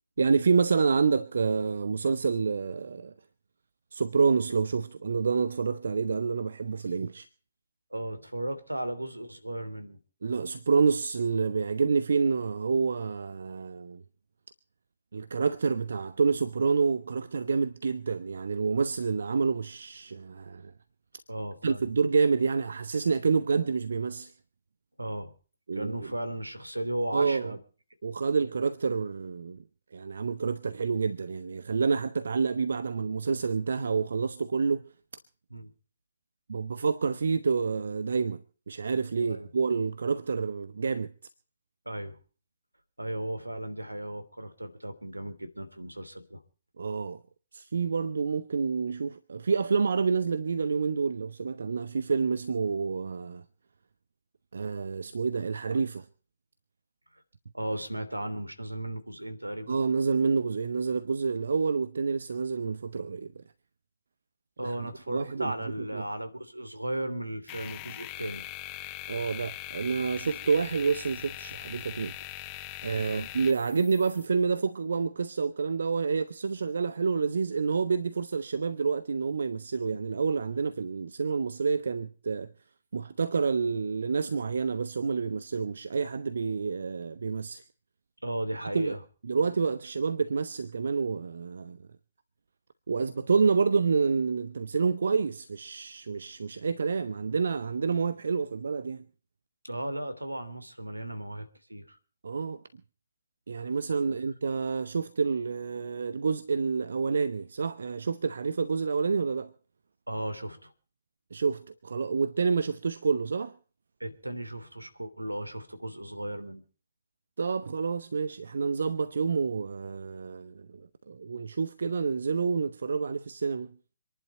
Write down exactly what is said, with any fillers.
يعني في مثلا عندك آه، مسلسل آه، سوبرانوس، لو شفته انا، ده انا اتفرجت عليه، ده اللي انا بحبه في الانجليش. اه اتفرجت على جزء صغير منه. لا، سوبرانوس اللي بيعجبني فيه ان هو آه، الكاركتر بتاع توني سوبرانو كاركتر جامد جدا، يعني الممثل اللي عمله مش آه، اه دخل في فاهم. الدور جامد، يعني حسسني اكنه بجد مش بيمثل. اه كأنه و- فعلا الشخصية دي هو اه عاشها. وخد الكاركتر، يعني عامل كاركتر حلو جدا، يعني خلاني حتى اتعلق بيه بعد ما المسلسل انتهى وخلصته كله. مم. ب- بفكر فيه تو- دايما، مش عارف ليه، هو الكاركتر جامد. ايوه ايوه هو فعلا دي حقيقة، هو الكاركتر بتاعه كان جامد جدا في المسلسل ده. اه، في برضو ممكن نشوف في افلام عربي نازله جديده اليومين دول، لو سمعت عنها، في فيلم اسمه آه آه اسمه ايه ده، الحريفه. اه سمعت عنه، مش نازل منه جزئين تقريبا؟ اه، نزل منه جزئين، نزل الجزء الاول والتاني لسه نازل من فتره قريبه يعني. اه انا الحريفه واحد اتفرجت على والحريفه ال... اتنين. على جزء صغير من الف... من الجزء التاني. اه، لا انا شفت واحد بس، ما شفتش الحريفه اتنين. آه اللي عاجبني بقى في الفيلم ده، فكك بقى من القصه والكلام ده، هو هي قصته شغاله حلو ولذيذ، ان هو بيدي فرصه للشباب دلوقتي ان هم يمثلوا. يعني الاول عندنا في السينما المصريه كانت آه، محتكره لناس معينه، بس هم اللي بيمثلوا، مش اي حد بي آه، بيمثل. اه دي دلوقتي بقى حقيقة. دلوقتي بقت الشباب بتمثل كمان، و... آه، واثبتوا لنا برضو ان إن تمثيلهم كويس، مش مش مش اي كلام، عندنا عندنا مواهب حلوه في البلد يعني. اه لا طبعا مصر مليانة مواهب كتير. اه، يعني مثلا انت شفت ال- الجزء الاولاني صح؟ آه، شفت الحريفه الجزء الاولاني ولا لا؟ اه شفته. شفت خلاص، والتاني ما شفتوش كله صح؟ التاني شفتوش كله، اه شفت جزء صغير منه. طب خلاص ماشي، احنا نظبط يوم و... آه، ونشوف كده، ننزله ونتفرجوا عليه في السينما.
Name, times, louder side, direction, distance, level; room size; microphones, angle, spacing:
voice 1, 0.2-3.1 3.9-7.3 10.2-14.0 15.1-20.7 21.6-24.3 25.7-26.1 27.1-27.5 28.0-29.6 29.9-34.9 36.5-41.1 46.8-47.2 47.5-53.4 54.5-56.0 59.7-63.4 64.6-65.5 65.9-66.0 69.1-72.1 72.8-82.5 82.9-87.6 88.6-88.9 89.2-91.8 92.9-99.0 102.2-102.6 103.5-109.5 111.3-113.5 117.4-120.8 121.1-123.7, right 5 dB, 60° right, 1.0 m, -28 dB
voice 2, 7.9-10.0 21.3-21.9 25.0-25.3 25.7-27.6 35.5-35.7 39.2-39.5 41.8-42.2 43.0-46.4 57.5-59.8 64.6-68.4 73.0-73.3 88.2-89.0 99.6-102.0 104.0-104.2 110.1-110.7 114.0-116.6, right 1 dB, 85° right, 3.0 m, -35 dB
sound 1, 67.5-74.3, left 15 dB, 25° left, 0.8 m, -41 dB
26.5 x 11.5 x 4.3 m
figure-of-eight pair, 135°, 0 cm